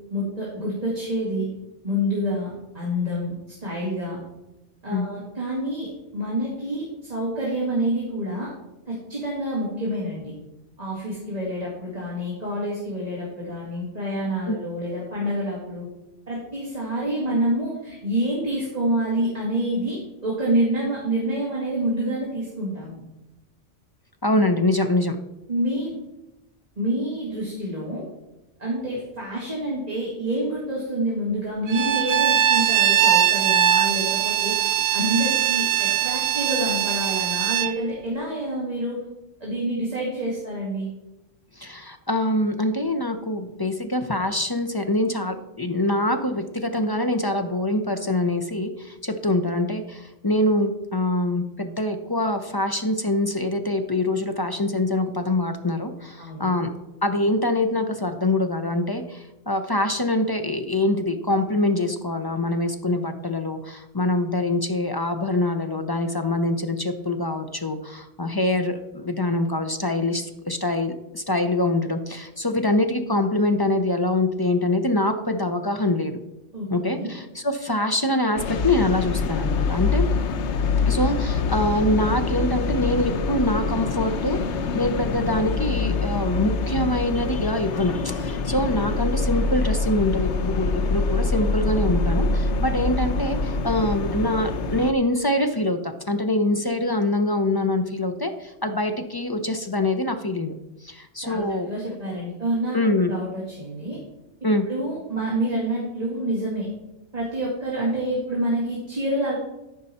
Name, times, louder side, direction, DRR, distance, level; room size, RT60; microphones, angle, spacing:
voice 1, 0.1-1.5 1.8-3.3 3.6-4.2 4.8-8.5 8.9-10.3 10.8-15.9 16.3-23.0 25.5-25.9 26.8-28.0 28.6-39.0 39.4-40.9 56.2-56.6 76.5-76.7 76.9-77.1 101.2-104.0 104.7-106.7 107.1-109.4, right 1 dB, 30° right, -5 dB, 2.3 m, -27 dB
voice 2, 24.2-25.2 41.6-56.7 57.0-76.1 76.7-80.1 80.9-84.4 84.7-100.5 100.8-101.7 102.7-103.1 104.4-104.6, left 1 dB, 25° left, 6 dB, 0.5 m, -24 dB
Bowed string instrument, 31.7-37.8, right 10 dB, 70° right, 0.9 m, -21 dB
sound 1, 78.4-94.9, left 3 dB, 75° left, 1.0 m, -25 dB
13.5 x 5.4 x 4.2 m, 0.96 s
omnidirectional pair, 1.2 m